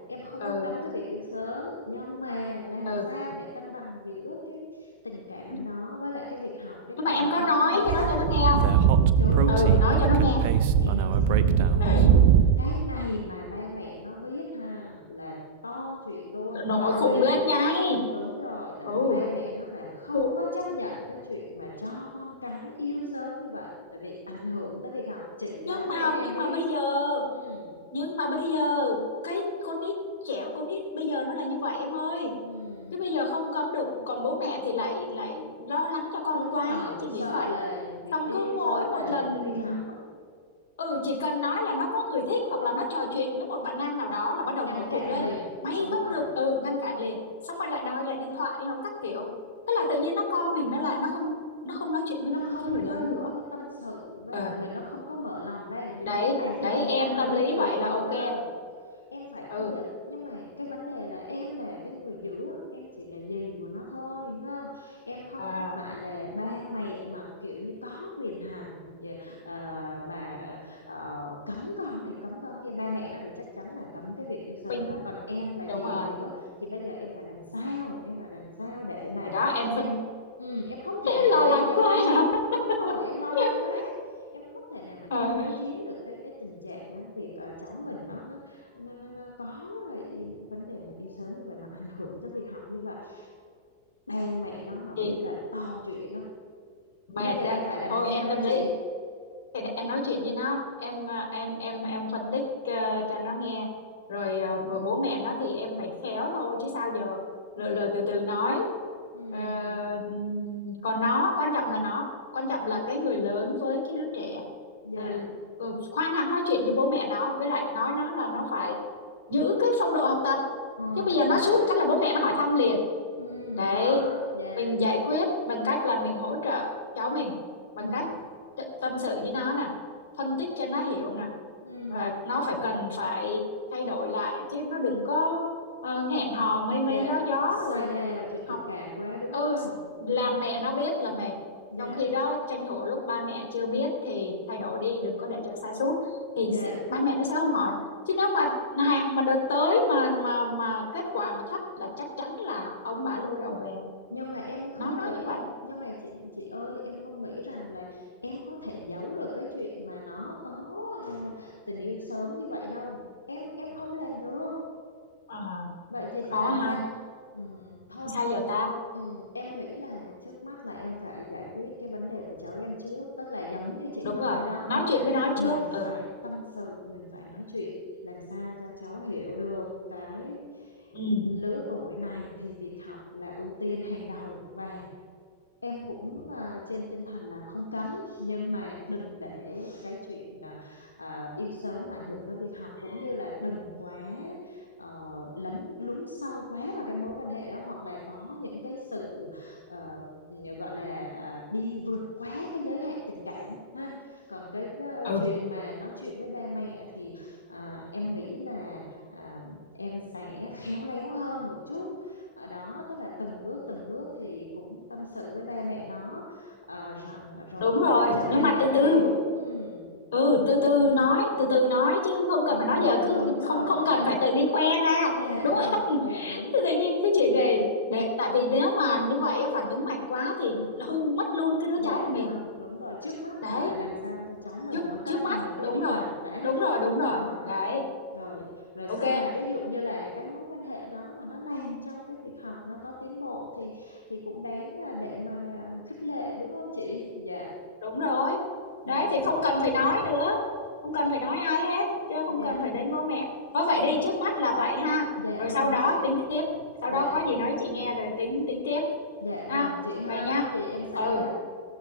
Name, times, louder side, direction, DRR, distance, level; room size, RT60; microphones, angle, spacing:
voice 1, 0.1-8.3 9.2-10.3 10.8-12.2 12.6-15.4 15.6-17.3 18.1-26.5 27.3-27.7 32.4-33.0 36.3-40.0 44.6-45.4 45.8-46.3 52.3-58.4 59.1-79.5 79.8-79.9 80.4-83.9 84.3-93.3 94.1-96.2 97.1-98.7 104.1-104.3 107.5-107.7 109.1-109.8 114.8-115.2 120.8-121.6 123.2-124.7 127.8-128.2 131.6-132.2 136.9-137.2 137.5-139.8 140.0-140.4 141.7-142.0 146.5-146.8 154.1-155.4 155.6-164.8 165.9-166.8 167.3-168.1 168.9-175.0 175.4-177.7 178.0-180.9 181.2-184.9 185.6-219.9 220.8-221.0 222.5-224.1 225.1-226.6 227.3-227.5 230.6-230.9 231.8-236.4 237.0-237.5 238.1-247.5 248.8-249.3 252.3-252.6 253.7-254.0 255.2-256.0 256.9-257.2 259.2-261.3, left 2 dB, 80° left, -2 dB, 1.5 m, -36 dB
voice 2, 7.0-8.7 9.5-10.4 11.8-12.1 16.5-18.0 18.8-19.2 20.1-20.3 25.7-27.2 27.9-29.9 30.2-32.3 32.9-37.5 38.1-39.7 40.8-45.2 45.6-47.2 47.4-48.8 49.0-49.3 49.7-51.3 51.6-53.3 54.3-54.5 56.0-58.3 59.5-59.7 65.4-65.8 74.7-74.8 75.7-76.2 79.3-79.9 81.1-82.3 83.3-83.5 85.1-85.5 95.0-95.2 97.1-97.6 97.9-98.6 99.5-103.7 104.1-107.2 107.6-108.7 109.3-112.1 112.3-114.4 115.0-115.2 115.6-118.7 119.3-120.4 121.0-122.8 123.5-124.0 124.6-127.3 127.7-128.0 128.6-129.7 130.2-131.3 131.9-133.4 133.7-135.4 135.8-137.8 138.5-138.6 139.3-139.6 140.0-141.3 141.8-145.9 146.4-147.8 148.1-153.8 154.8-155.4 165.3-165.7 166.3-166.8 168.1-168.7 174.0-175.9 180.9-181.2 205.0-205.2 217.6-219.0 220.1-225.1 225.4-232.3 233.4-233.7 234.7-236.0 236.4-237.8 238.9-239.2 247.8-248.4 248.8-250.4 250.8-255.1 255.4-256.5 256.8-258.9 259.5-259.7 260.1-260.4 260.9-261.3, left 2 dB, 60° left, 2 dB, 2.9 m, -27 dB
Speech / Wind, 7.9-12.8, right 8 dB, 50° right, 0.6 m, -21 dB
21.0 x 14.5 x 2.2 m, 2.3 s
figure-of-eight pair, 90°, 0 cm